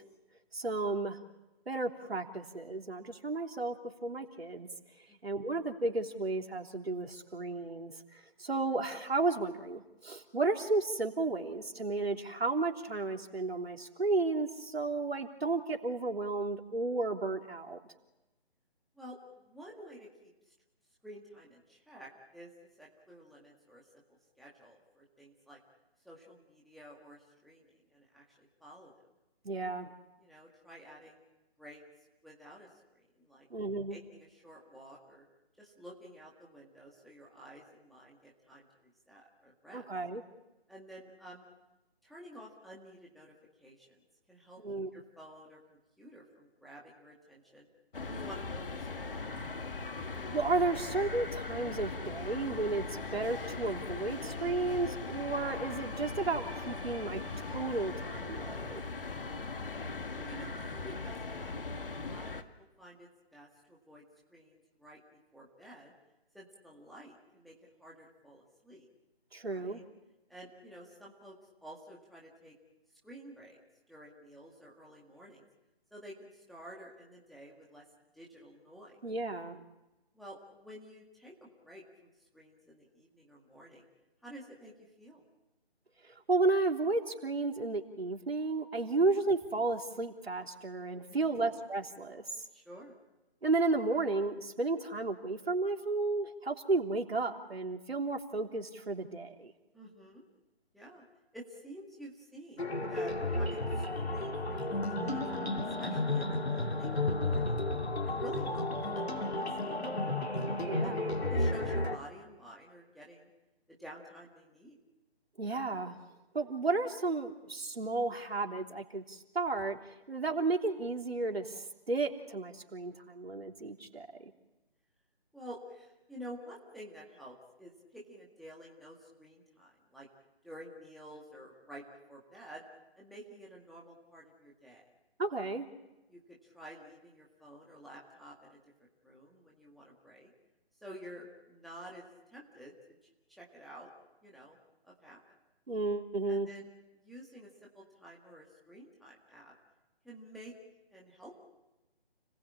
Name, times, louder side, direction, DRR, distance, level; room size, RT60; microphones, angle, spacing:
voice 1, 0.5-1.2 1.7-3.8 4.0-4.7 5.2-7.9 8.4-17.8 29.4-29.9 33.5-34.0 39.7-40.2 44.6-44.9 50.3-57.2 57.5-58.8 69.3-69.8 79.0-79.6 86.3-92.2 93.4-99.5 110.6-111.0 115.4-115.9 116.3-119.8 120.1-124.1 135.2-135.7 145.7-146.5, right 3 dB, 75° right, 3 dB, 3.4 m, -33 dB
voice 2, 19.4-20.3 21.0-22.5 22.8-25.6 26.0-28.9 30.2-31.2 31.6-31.8 32.2-33.5 33.9-35.2 35.6-39.8 40.7-41.5 42.0-44.0 44.3-44.6 44.9-47.7 48.0-49.4 60.1-61.7 62.0-64.0 64.3-65.0 65.3-65.9 66.3-67.5 67.8-68.9 69.5-69.8 70.3-71.4 71.6-72.6 73.0-73.6 73.9-75.5 75.9-77.8 78.1-79.0 80.1-83.9 84.2-85.2 91.1-91.4 92.5-93.0 99.7-100.2 100.7-101.0 101.3-105.3 105.8-107.6 108.0-110.3 110.8-111.0 111.3-113.3 113.7-114.8 125.3-130.1 130.4-132.6 133.0-134.8 136.1-140.3 140.8-143.0 143.3-143.9 144.2-144.6 144.8-145.2 146.3-149.5 150.0-150.5 150.9-151.4, equal, ahead, -4 dB, 1.8 m, -51 dB
sound 1, 47.9-62.4, left 3 dB, 60° left, 1.9 m, -39 dB
sound 2, 102.6-112.0, left 2 dB, 85° left, 3.1 m, -32 dB
30.0 x 20.5 x 8.7 m, 1.0 s
figure-of-eight pair, 155°, 31 cm